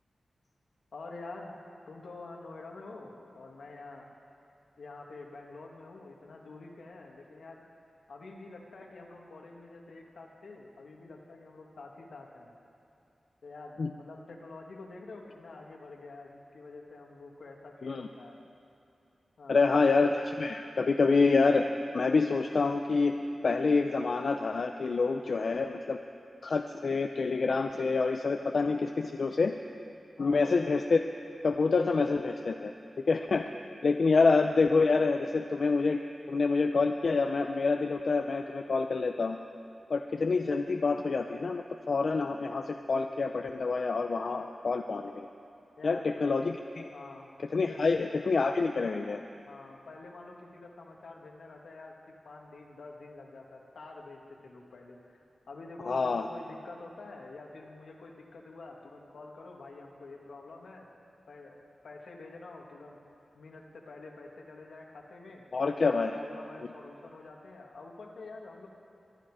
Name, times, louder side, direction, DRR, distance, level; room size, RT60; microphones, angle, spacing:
voice 1, 0.9-1.5 1.9-4.1 4.8-7.6 8.1-12.5 13.4-18.4 19.4-19.8 30.2-30.5 45.8-46.3 46.9-47.3 47.6-48.0 49.5-60.9 61.3-61.6 61.8-63.0 63.3-65.4 65.9-68.7, left 3 dB, 85° left, 0 dB, 2.0 m, -47 dB
voice 2, 19.5-21.6 21.9-23.1 23.4-26.0 26.4-29.5 30.2-31.0 31.4-32.7 33.1-33.4 33.8-36.0 36.3-39.4 39.9-45.3 45.8-46.9 47.5-49.2 55.9-56.3 65.5-66.1, left 4 dB, 60° left, 5 dB, 0.5 m, -27 dB
22.0 x 11.5 x 4.9 m, 2.7 s
wide cardioid pair, 100°, 0 cm